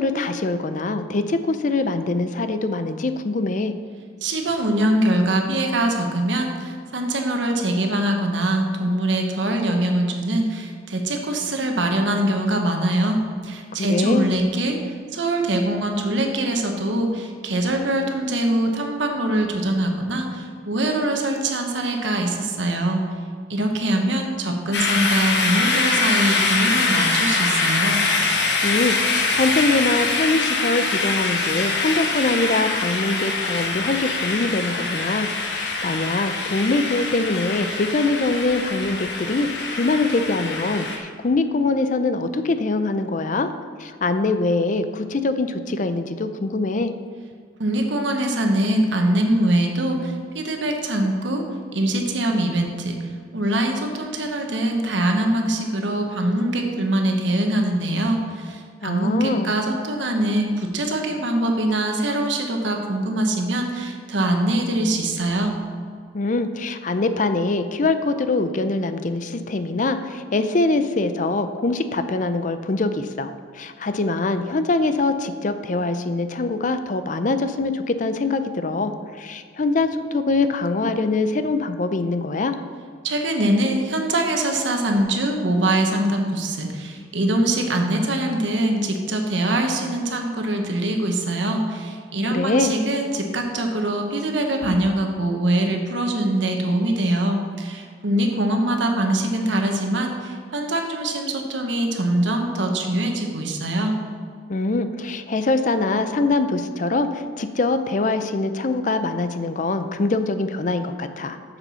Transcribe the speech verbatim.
를 다시 열거나 대체 코스를 만드는 사례도 많은지 궁금해. 시범 운영 결과 피해가 적으면 산책로를 재개방하거나 동물에 덜 영향을 주는 대체 코스를 마련하는 경우가 많아요. 제주 그래. 올레길, 서울 대공원 둘레길에서도 계절별 통제 후 탐방로를 조정하거나 우회로를 설치한 사례가 있었어요. 이렇게 하면 접근성과 동물들 사이 균형을 맞출 수 있어요. 응, 산책로나 편의시설을 조정하는 게 한정뿐 아니라 방문객 경험도 함께 고민이 되는 거구나. 만약 동물 보호 때문에 불편을 겪는 방문객들이 불만을 제기하면 국립공원에서는 어떻게 대응하는 거야? 안내 외에 구체적인 조치가 있는지도 궁금해. 국립공원에서는 안내문 외에도 피드백 창구, 임시체험 이벤트, 온라인 소통 채널 등 다양한 방식으로 방문객 불만에 대응하는데요. 아. 방문객과 소통하는 구체적인 방법이나 새로운 시도가 궁금하시면 더 안내해 드릴 수 있어요. 음, 안내판에 큐알코드로 의견을 남기는 시스템이나 에스엔에스에서 공식 답변하는 걸 본 적이 있어. 하지만 현장에서 직접 대화할 수 있는 창구가 더 많아졌으면 좋겠다는 생각이 들어. 현장 소통을 강화하려는 새로운 방법이 있는 거야? 최근에는 현장에서 사상주, 모바일 상담 부스, 이동식 안내 차량 등 직접 대화할 수 있는 창구를 늘리고 있어요. 이런 그래. 방식은 즉각적으로 피드백을 반영하고 오해를 풀어주는 데 도움이 돼요. 국립공원마다 방식은 다르지만 현장 중심 소통이 점점 더 중요해지고 있어요. 음, 해설사나 상담 부스처럼 직접 대화할 수 있는 창구가 많아지는 건 긍정적인 변화인 것 같아.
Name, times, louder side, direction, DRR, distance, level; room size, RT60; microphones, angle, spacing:
voice 1, 0.0-3.7 13.7-14.3 28.6-43.5 43.8-46.9 58.8-59.5 66.1-82.5 92.3-92.7 104.5-111.4, left 3 dB, 45° left, 10 dB, 0.5 m, -23 dB
voice 2, 4.2-23.0 23.5-28.0 47.6-51.4 51.7-53.0 53.3-65.5 83.0-104.0, right 1 dB, 80° right, 3 dB, 1.2 m, -23 dB
sound 1, 24.7-41.0, left 3 dB, 65° left, 1.2 m, -23 dB
7.0 x 7.0 x 5.7 m, 2.1 s
head